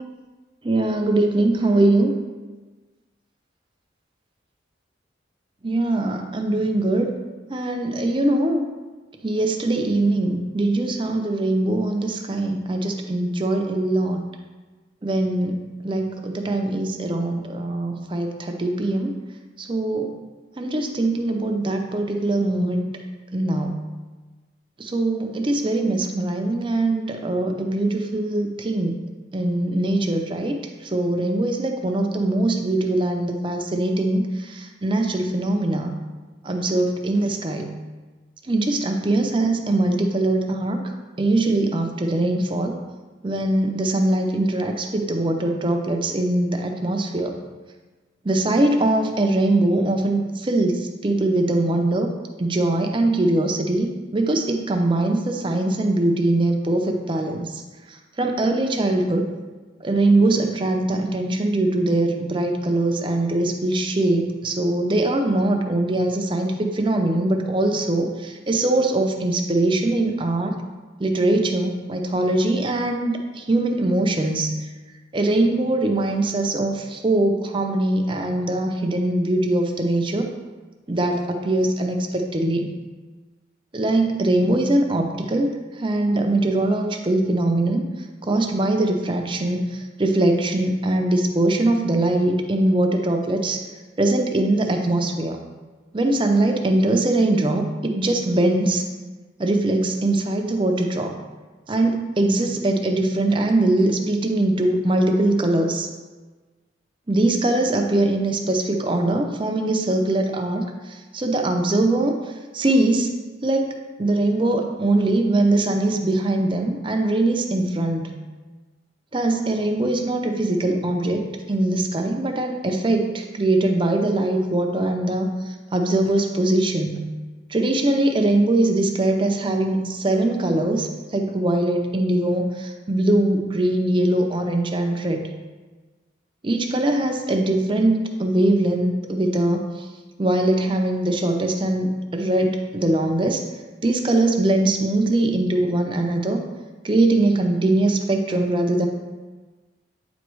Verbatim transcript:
Yeah, good evening. How are you? Yeah, I'm doing good. And uh, you know, yesterday evening, did you saw the rainbow on the sky? I just enjoyed a lot when like the time is around uh, five thirty p m. So I'm just thinking about that particular moment now. So it is very mesmerizing and uh, a beautiful thing in nature, right? So rainbow is like one of the most beautiful and fascinating natural phenomena observed in the sky. It just appears as a multicolored arc, usually after the rainfall, when the sunlight interacts with the water droplets in the atmosphere. The sight of a rainbow often fills people with a wonder, joy, and curiosity because it combines the science and beauty in a perfect balance. From early childhood, rainbows attract the attention due to their bright colors and graceful shape. So they are not only as a scientific phenomenon but also a source of inspiration in art, literature, mythology, and human emotions. A rainbow reminds us of hope, harmony, and the hidden beauty of the nature that appears unexpectedly. Like rainbow is an optical and meteorological phenomenon caused by the diffraction, reflection, and dispersion of the light in water droplets present in the atmosphere. When sunlight enters a raindrop, it just bends, reflects inside the water drop, and exists at a different angle, splitting into multiple colors. These colors appear in a specific order, forming a circular arc. So the observer sees like the rainbow only when the sun is behind them and rain is in front. Thus, a rainbow is not a physical object in the sky but an effect created by the light, water, and the observer's position. Traditionally, a rainbow is described as having seven colors like violet, indigo, blue, green, yellow, orange, and red. Each color has a different wavelength, with a violet having the shortest and red the longest. These colors blend smoothly into one another, creating a continuous spectrum rather than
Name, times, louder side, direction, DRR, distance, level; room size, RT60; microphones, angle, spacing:
voice 1, 0.6-2.2 5.6-7.1 7.5-8.6 9.2-14.2 15.0-19.1 19.6-20.1 20.6-22.9 23.3-23.8 24.8-29.0 29.3-35.9 36.4-37.7 38.5-40.8 41.2-42.8 43.2-47.3 48.2-52.1 52.4-57.6 57.9-59.3 59.8-70.6 71.0-74.5 75.1-80.3 80.9-82.7 83.7-87.9 88.2-93.6 94.0-95.4 95.9-98.8 99.4-101.1 101.7-105.9 107.1-112.1 112.5-113.1 113.4-113.7 114.0-118.1 119.1-121.2 121.5-127.1 127.5-135.2 136.4-139.9 140.2-143.4 143.8-146.4 146.8-148.9, right 2 dB, 25° right, 4 dB, 0.5 m, -22 dB
8.4 x 3.1 x 4.6 m, 1.3 s
head